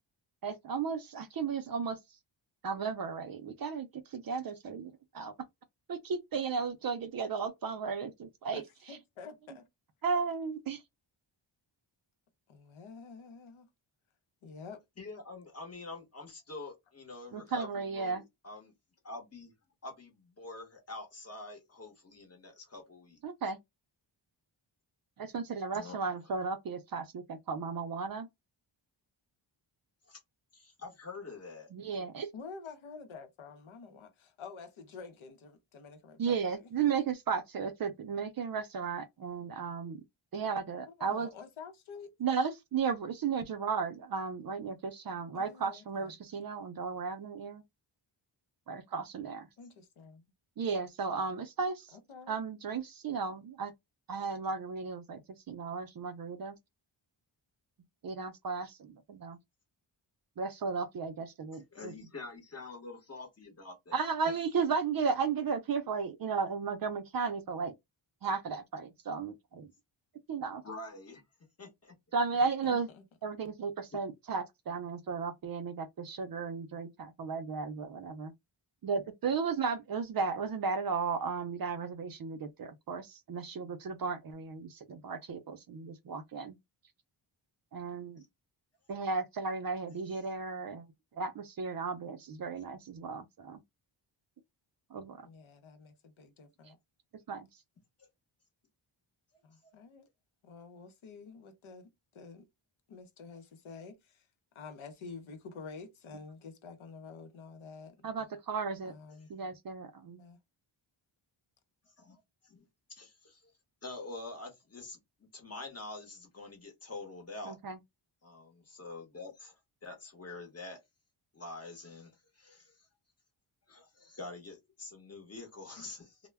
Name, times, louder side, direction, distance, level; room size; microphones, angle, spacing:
voice 1, 0.4-2.0 2.6-5.3 5.9-8.6 10.0-10.8 17.3-18.2 23.2-23.6 25.2-28.3 31.7-32.3 36.2-40.0 40.3-41.3 42.2-47.6 48.7-49.5 50.6-52.0 52.3-53.7 54.1-55.2 55.5-56.6 58.0-59.4 60.4-61.9 63.9-67.8 68.2-69.7 70.3-70.6 72.1-72.9 73.2-78.3 78.8-86.6 87.7-88.2 88.9-90.9 91.1-93.6 94.9-95.3 96.7-96.8 97.3-97.5 108.0-108.9 109.3-110.2 117.5-117.8, right 5 dB, 50° right, 0.4 m, -34 dB
voice 2, 8.5-9.7 12.5-13.7 14.4-14.8 32.3-36.5 40.9-42.1 45.3-46.1 49.6-50.2 51.9-52.4 72.6-73.0 95.2-96.8 99.4-100.1 100.4-102.5 102.9-104.3 104.5-108.1 108.8-109.3 110.1-110.4 124.0-124.1 125.8-125.9, left 5 dB, 80° left, 0.8 m, -49 dB
voice 3, 15.0-18.7 19.0-19.5 19.8-23.2 25.7-26.0 30.1-30.2 30.5-31.7 61.7-64.0 70.6-71.2 71.6-72.0 90.1-90.2 98.0-98.1 99.6-99.7 111.8-112.6 112.9-113.5 113.8-117.6 118.2-120.8 121.3-122.9 123.7-126.2, left 3 dB, 30° left, 0.9 m, -46 dB
2.2 x 2.0 x 3.3 m
wide cardioid pair, 120°, 48 cm